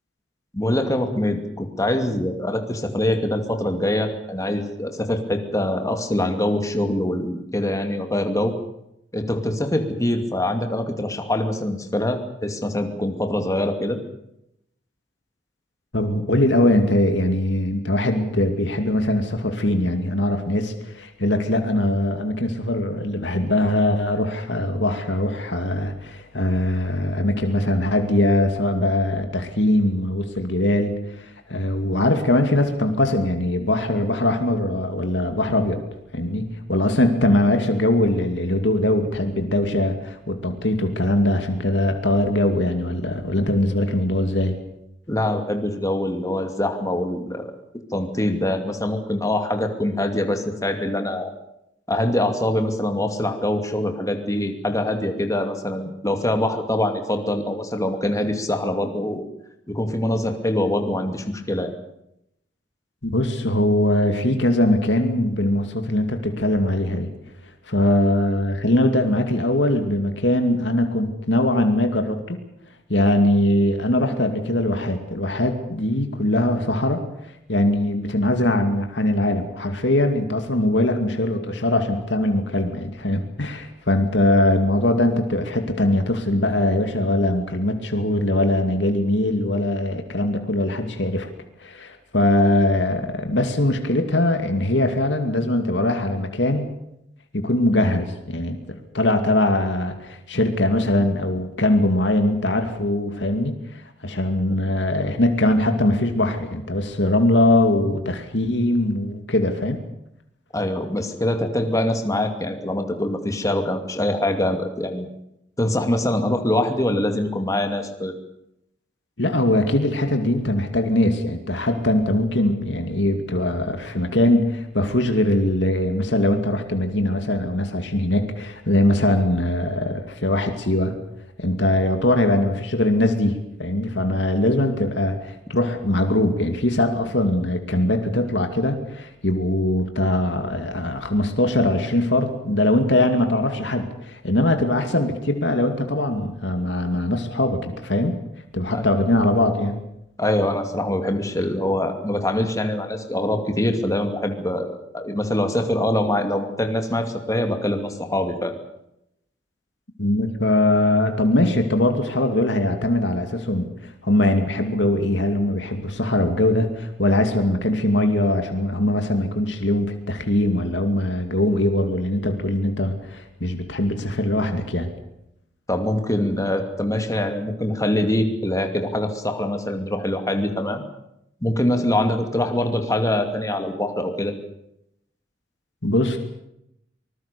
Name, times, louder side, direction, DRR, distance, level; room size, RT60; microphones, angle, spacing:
voice 1, 0.5-8.5 9.1-14.0 45.1-47.5 47.9-51.3 51.9-59.2 59.7-61.7 110.5-115.1 115.6-118.1 148.7-148.8 150.2-158.5 175.7-180.8 181.4-184.3, left 1 dB, 20° left, 5 dB, 2.6 m, -24 dB
voice 2, 15.9-35.8 36.1-44.6 63.0-67.1 67.7-72.4 72.9-77.0 77.5-91.3 91.6-96.7 97.3-98.6 98.9-109.8 119.2-131.0 131.4-148.2 148.5-149.8 160.0-174.9 185.8-186.2, left 1 dB, 75° left, 6 dB, 2.5 m, -21 dB
24.5 x 20.5 x 6.9 m, 0.79 s
head